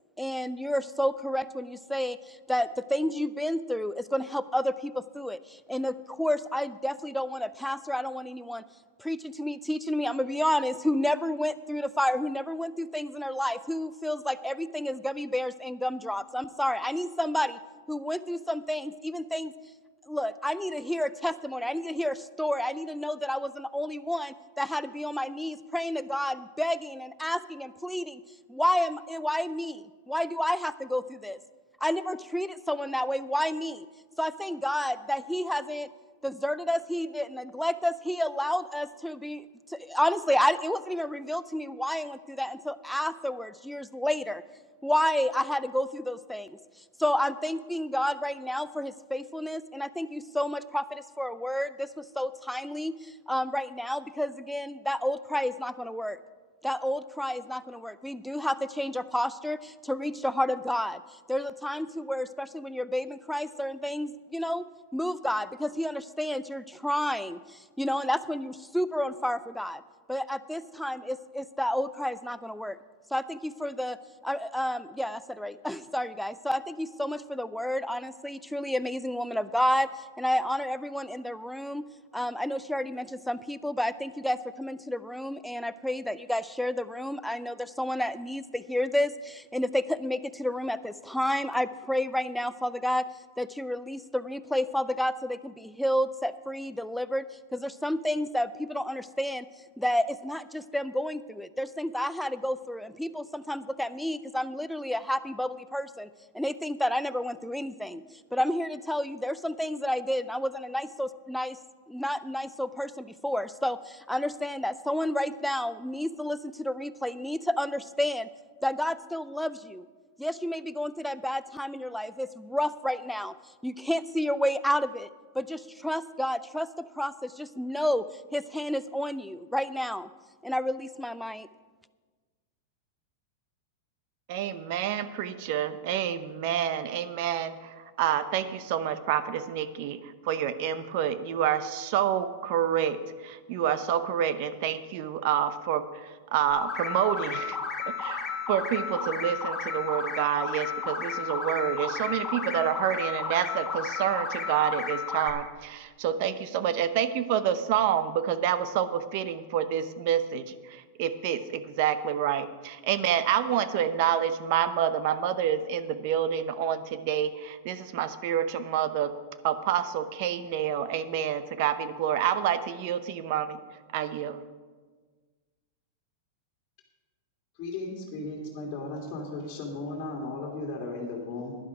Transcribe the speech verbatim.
And you're so correct when you say that the things you've been through is going to help other people through it. And of course, I definitely don't want a pastor. I don't want anyone preaching to me, teaching to me. I'm going to be honest, who never went through the fire, who never went through things in their life, who feels like everything is gummy bears and gumdrops. I'm sorry. I need somebody who went through some things, even things. Look, I need to hear a testimony. I need to hear a story. I need to know that I wasn't the only one that had to be on my knees praying to God, begging and asking and pleading. Why am why me? Why do I have to go through this? I never treated someone that way. Why me? So I thank God that he hasn't deserted us. He didn't neglect us. He allowed us to be, to, honestly, I, it wasn't even revealed to me why I went through that until afterwards, years later. Why I had to go through those things. So I'm thanking God right now for his faithfulness. And I thank you so much, Prophetess, for a word. This was so timely um, right now because, again, that old cry is not going to work. That old cry is not going to work. We do have to change our posture to reach the heart of God. There's a time to where, especially when you're a babe in Christ, certain things, you know, move God because he understands you're trying, you know, and that's when you're super on fire for God. But at this time, it's, it's that old cry is not going to work. So I thank you for the, uh, um, yeah, I said it right. Sorry, you guys. So I thank you so much for the word. Honestly, truly amazing woman of God. And I honor everyone in the room. Um, I know she already mentioned some people, but I thank you guys for coming to the room. And I pray that you guys share the room. I know there's someone that needs to hear this. And if they couldn't make it to the room at this time, I pray right now, Father God, that you release the replay, Father God, so they can be healed, set free, delivered. Because there's some things that people don't understand, that it's not just them going through it. There's things I had to go through. And people sometimes look at me because I'm literally a happy, bubbly person, and they think that I never went through anything. But I'm here to tell you there's some things that I did, and I wasn't a nice, so nice, not nice, so person before. So I understand that someone right now needs to listen to the replay, need to understand that God still loves you. Yes, you may be going through that bad time in your life. It's rough right now. You can't see your way out of it, but just trust God. Trust the process. Just know his hand is on you right now. And I release my mic. Amen, preacher. Amen. Amen. Uh, thank you so much, Prophetess Nikki, for your input. You are so correct. You are so correct. And thank you uh, for uh, promoting for people to listen to the word of God. Yes, because this is a word. There's so many people that are hurting, and that's a concern to God at this time. So thank you so much. And thank you for the song, because that was so befitting for this message. It fits exactly right. Amen. I want to acknowledge my mother. My mother is in the building on today. This is my spiritual mother, Apostle K. Nail. Amen. To God be the glory. I would like to yield to you, Mommy. I yield. Greetings, greetings, my daughters, Prophet Shimona, and all of you that are in the room.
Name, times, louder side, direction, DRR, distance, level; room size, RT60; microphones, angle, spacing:
voice 1, 0.2-8.6 9.0-17.6 17.9-19.5 20.1-28.2 28.5-31.4 31.8-33.9 34.2-35.9 36.2-44.4 44.8-56.2 56.6-61.0 61.3-69.8 70.1-72.8 73.1-74.0 74.2-81.9 82.1-93.1 93.4-97.3 97.5-99.5 99.8-106.1 106.3-108.0 108.3-111.6 111.9-118.3 118.6-119.9 120.2-123.3 123.6-125.1 125.3-130.1 130.4-131.5, left 1 dB, ahead, 13 dB, 0.4 m, -30 dB
voice 2, 134.3-140.0 140.2-145.9 146.3-147.6 147.9-160.4 160.7-169.1 169.4-173.6 173.9-174.4, right 10 dB, 55° right, 13 dB, 0.7 m, -28 dB
sound 1, 146.5-155.3, left 5 dB, 20° left, 1.7 m, -33 dB
voice 3, 177.6-181.6, left 2 dB, 40° left, -1 dB, 2.2 m, -35 dB
11.5 x 11.0 x 4.9 m, 1.4 s
supercardioid pair, 135°, 0 cm